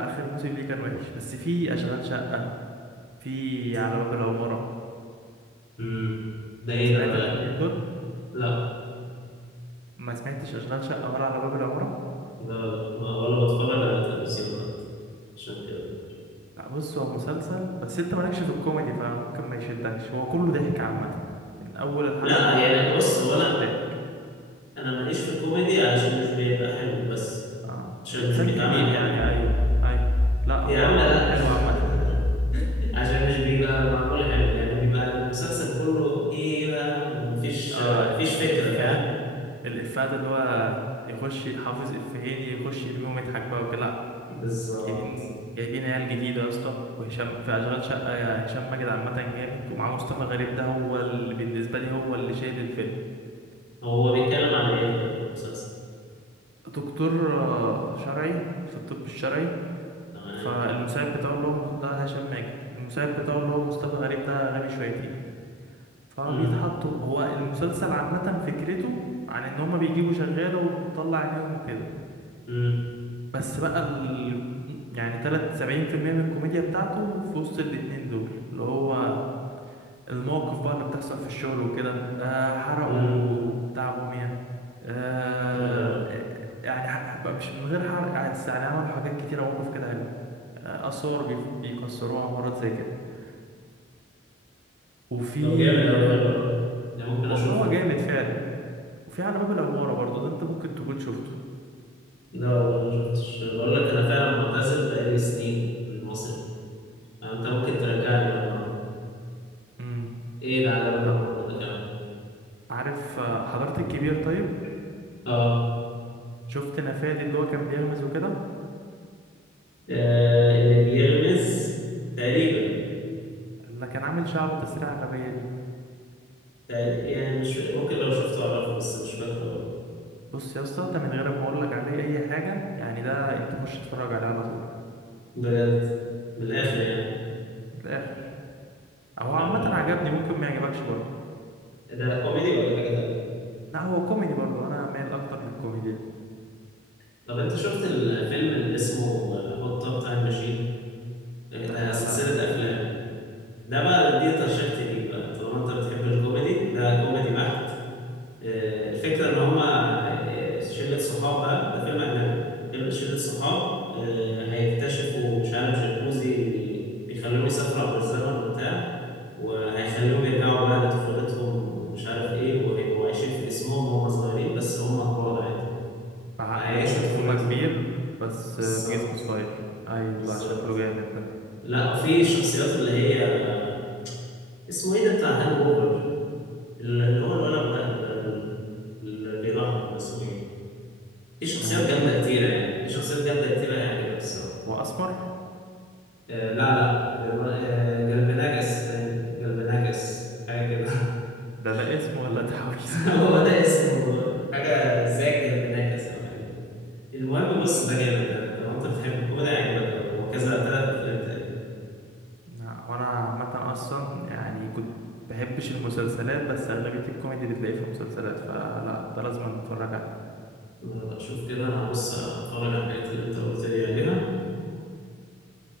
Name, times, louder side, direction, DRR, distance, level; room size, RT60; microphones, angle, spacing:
voice 1, 0.0-2.5 3.2-4.6 6.9-7.8 10.0-11.9 16.6-21.2 21.6-23.7 27.6-29.6 29.8-30.1 30.5-31.8 37.7-38.4 38.8-39.0 39.6-44.0 44.8-52.9 56.6-59.5 60.4-62.5 62.7-65.1 66.2-69.0 69.3-71.8 73.3-74.4 74.7-79.2 80.1-84.4 84.8-86.2 86.6-90.0 90.6-92.9 93.2-93.3 95.1-96.2 97.3-98.3 99.1-101.3 109.8-110.1 111.0-111.1 112.7-114.5 116.5-118.4 123.7-125.5 130.3-134.6 136.6-136.8 137.7-138.3 139.2-141.0 143.7-146.0 151.7-152.2 176.4-179.6 179.9-181.3 191.6-192.1 194.7-195.3 201.6-203.0 207.6-207.9 212.5-214.9 215.3-220.1, right 2 dB, 60° right, 3 dB, 1.3 m, -28 dB
voice 2, 5.8-6.1 6.6-7.3 8.3-8.6 12.4-14.7 15.4-15.8 22.2-23.5 24.8-27.4 28.0-29.1 30.7-32.1 32.5-39.0 44.3-45.0 53.8-55.6 60.1-60.5 66.2-66.6 72.5-72.8 82.9-83.2 85.5-86.0 95.4-96.5 97.0-97.8 102.3-105.6 105.9-106.4 107.2-108.7 110.4-111.8 115.3-115.6 119.9-121.7 122.2-122.7 126.7-129.6 135.3-135.8 136.4-137.1 139.4-139.7 141.9-143.2 147.3-150.6 151.5-152.8 153.7-157.6 158.4-162.4 162.7-166.8 167.1-168.8 169.4-175.6 176.5-177.6 178.6-179.0 180.1-180.6 181.6-183.8 184.7-185.9 186.8-188.5 189.0-190.4 191.4-194.5 196.3-201.1 202.8-206.6 207.1-211.5 220.8-224.3, left 1 dB, 60° left, -5 dB, 3.6 m, -25 dB
sound 1, 29.2-34.5, left 1 dB, 20° left, 0.4 m, -25 dB
15.5 x 8.7 x 4.7 m, 2.1 s
head